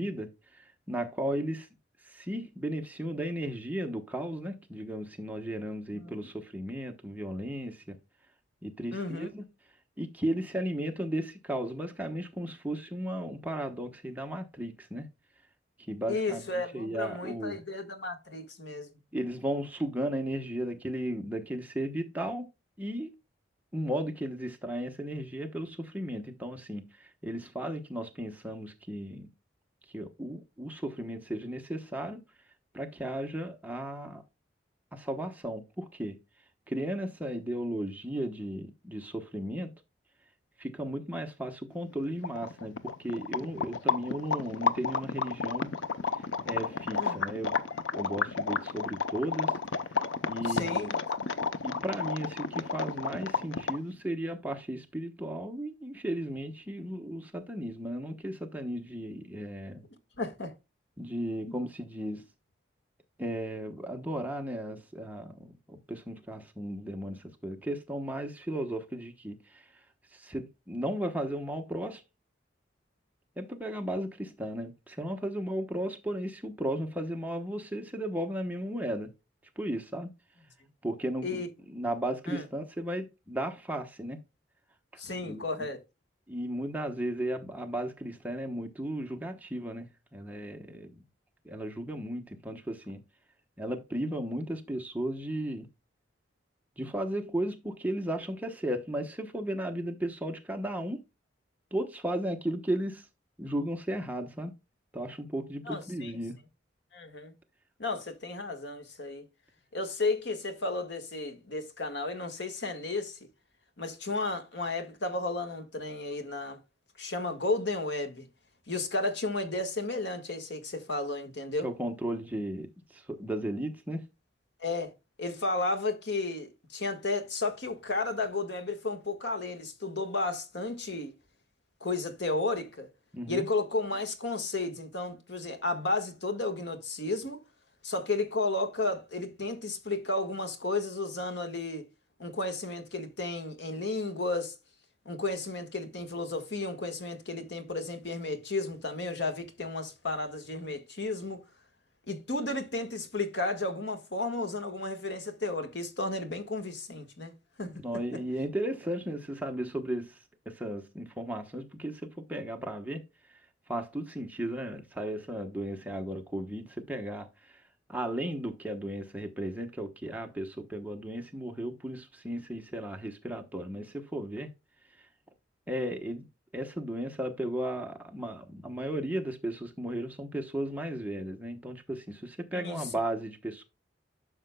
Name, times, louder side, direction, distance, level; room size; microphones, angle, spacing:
voice 1, 0.0-1.7 2.0-8.0 8.6-9.5 10.0-15.0 15.9-17.6 19.1-22.5 22.8-23.1 23.7-29.3 29.9-32.2 32.7-34.2 34.9-36.2 36.7-39.7 40.6-45.7 46.1-47.5 47.9-49.6 50.2-50.9 51.6-59.8 61.0-62.3 63.2-69.7 70.1-72.0 73.4-79.1 79.6-80.1 80.8-81.4 81.7-84.2 85.2-85.7 86.3-91.0 91.4-93.0 93.6-95.7 96.8-101.0 101.7-103.1 103.4-104.5 104.9-106.4 121.6-124.1 133.1-133.5 157.6-160.2 160.5-163.0 163.7-167.6 167.9-174.5 175.7-176.3 176.5-183.6, right 1 dB, 10° right, 1.0 m, -35 dB
voice 2, 8.9-9.3 16.1-18.9 47.0-47.2 50.5-51.4 60.2-60.5 81.2-81.5 82.3-82.4 85.0-85.8 105.6-106.2 106.9-107.3 107.8-109.3 109.7-113.2 113.8-116.6 117.0-118.3 118.7-121.7 124.6-124.9 125.2-131.1 131.8-132.9 133.3-137.4 137.8-141.8 142.2-144.5 145.0-151.4 152.1-157.3 157.6-157.8 182.5-182.9, left 2 dB, 65° left, 1.5 m, -33 dB
sound 1, 41.9-42.0 42.2-53.9, left 5 dB, 80° left, 0.7 m, -31 dB
11.5 x 6.5 x 2.2 m
head